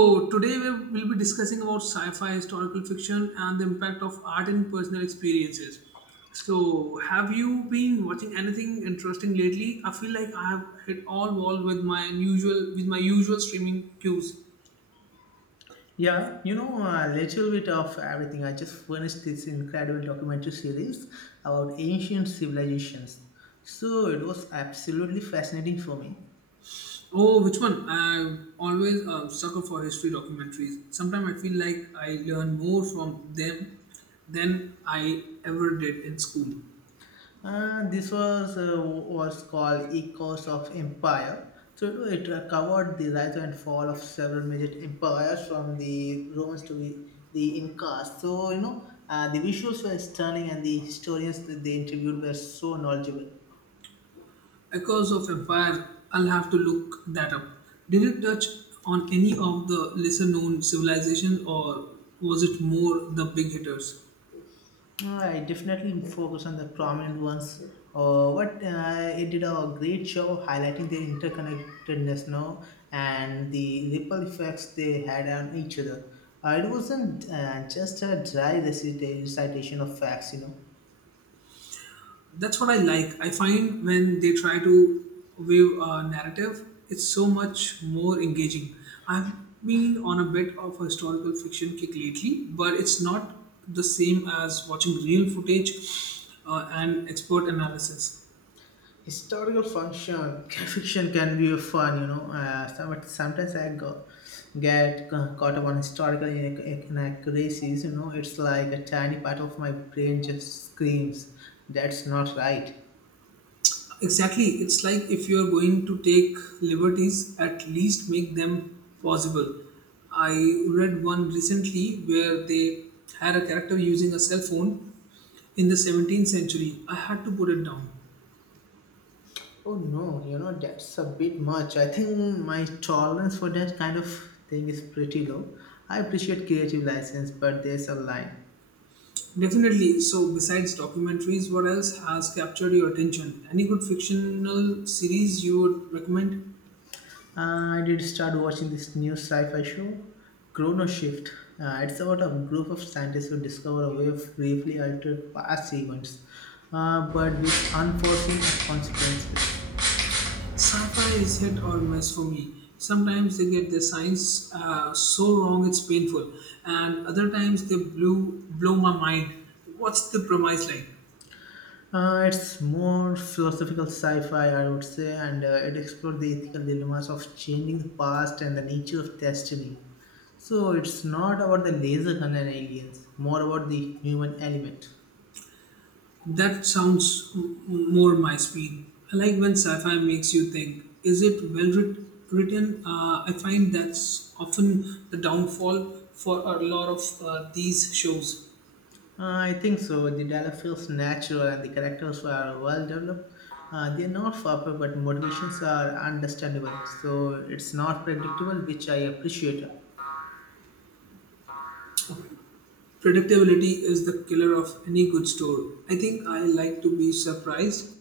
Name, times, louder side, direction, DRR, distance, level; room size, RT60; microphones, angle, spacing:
voice 1, 0.0-5.7 6.5-14.3 26.7-33.7 34.3-35.2 35.4-36.6 54.7-55.8 56.1-56.8 57.1-57.4 57.9-58.5 58.8-61.8 62.2-63.9 82.3-85.0 85.4-86.5 86.9-93.2 93.7-98.1 113.6-113.8 114.0-118.6 119.0-119.5 120.1-122.7 123.1-124.8 125.6-127.9 139.4-146.4 160.6-162.5 162.8-169.3 169.8-170.9 186.3-188.8 189.1-190.8 191.0-191.9 192.3-194.8 195.1-195.8 196.3-198.3 212.0-212.2 213.0-217.8, right 4 dB, 75° right, 11 dB, 0.5 m, -25 dB
voice 2, 16.0-23.1 23.7-26.1 37.1-41.4 41.8-46.9 47.3-48.8 49.1-53.3 54.2-54.3 64.3-64.4 65.0-76.0 76.4-80.5 99.1-112.6 129.4-138.3 147.0-150.0 150.5-159.5 171.3-179.8 180.4-182.9 183.2-184.9 199.2-209.7, left 4 dB, 85° left, 8 dB, 0.5 m, -28 dB
sound 1, 157.1-162.0, right 1 dB, 20° right, 1.3 m, -28 dB
sound 2, 203.5-203.9 205.2-206.0 206.7-207.2 208.2-208.7 210.0-210.5 211.5-212.2, right 1 dB, 25° left, 1.9 m, -38 dB
7.7 x 6.0 x 2.3 m, 0.70 s
head